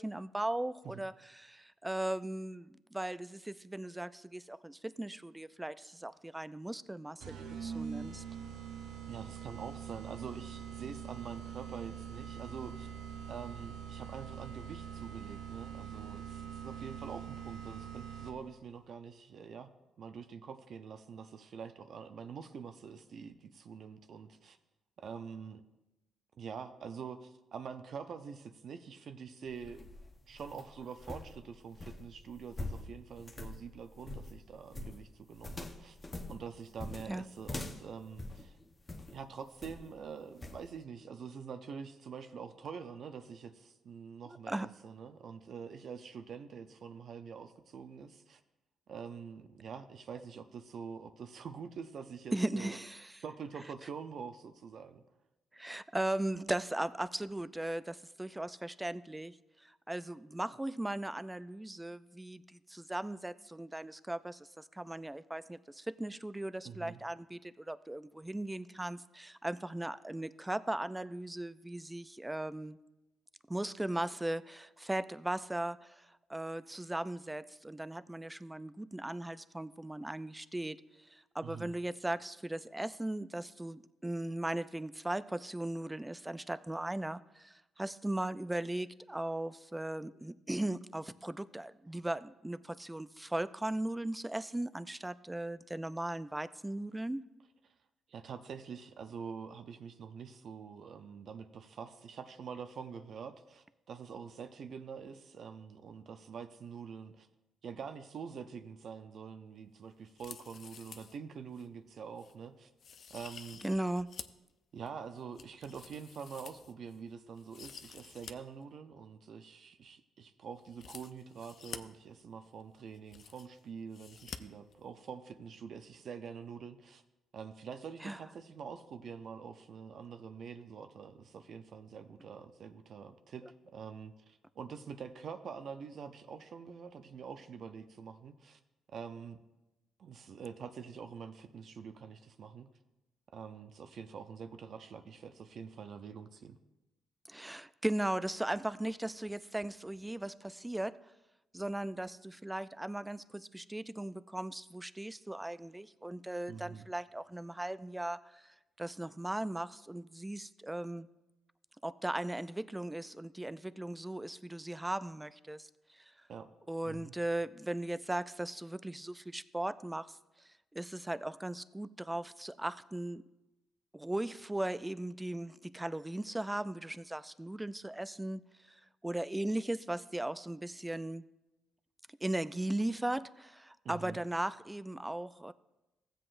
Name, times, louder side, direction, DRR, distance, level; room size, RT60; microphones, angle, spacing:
voice 1, 0.0-8.2 37.1-37.2 44.5-44.7 52.3-53.2 55.5-59.4 59.6-72.8 73.5-80.8 81.1-97.2 113.6-114.1 128.0-128.2 147.3-151.0 151.5-161.1 161.8-165.7 165.9-166.0 166.7-170.2 170.7-173.2 173.9-178.4 178.7-181.2 182.2-185.5, right 1 dB, 10° right, 14 dB, 0.4 m, -38 dB
sound 1, 7.2-18.6, right 8 dB, 85° right, 0.9 m, -44 dB
voice 2, 9.1-12.9 13.3-19.7 20.0-24.6 25.0-25.6 26.4-29.8 30.3-36.0 36.3-38.6 39.1-48.4 48.9-52.8 53.2-55.0 66.6-67.0 81.4-81.7 97.6-97.7 98.1-107.3 107.6-112.7 113.1-113.6 114.7-127.0 127.3-138.6 138.9-139.4 140.0-142.7 143.3-146.6 156.5-156.9 166.3-166.5 166.8-167.2 183.8-184.2, right 6 dB, 60° right, 8 dB, 0.6 m, -46 dB
sound 2, 29.5-39.2 39.6-40.0 40.4-40.6, left 2 dB, 25° left, 0.9 m, -44 dB
sound 3, 110.1-111.2 111.6-111.7 112.2-112.3 112.8-114.4 114.9-117.0 117.4-118.3 118.6-118.7 120.7-121.8 122.6-122.7 122.9-123.6 123.9-124.4 124.7-124.8, left 7 dB, 55° left, 0.5 m, -49 dB
15.5 x 7.7 x 2.5 m, 0.99 s
cardioid pair, 90°, 0 cm